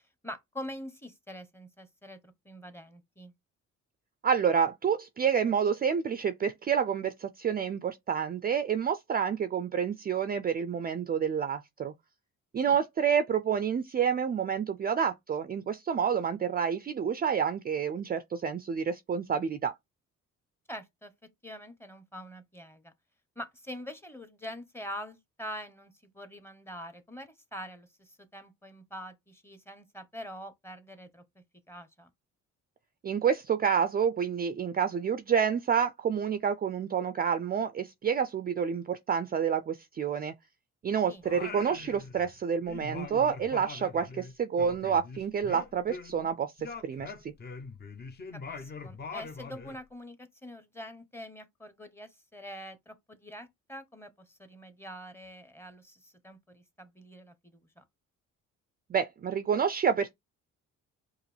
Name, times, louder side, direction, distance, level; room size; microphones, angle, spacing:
voice 1, 0.2-3.3 12.6-12.8 20.7-21.1 21.4-22.9 23.4-32.1 41.1-41.2 48.3-57.8, equal, 10° left, 0.9 m, -45 dB
voice 2, 4.2-11.9 12.5-19.7 33.0-40.3 40.8-47.3 58.9-60.1, right 7 dB, 30° right, 0.4 m, -29 dB
Singing, 41.2-42.4 42.6-46.3 46.6-49.8, left 4 dB, 35° left, 0.7 m, -43 dB
4.8 x 2.5 x 3.2 m
cardioid pair, 90°, 30 cm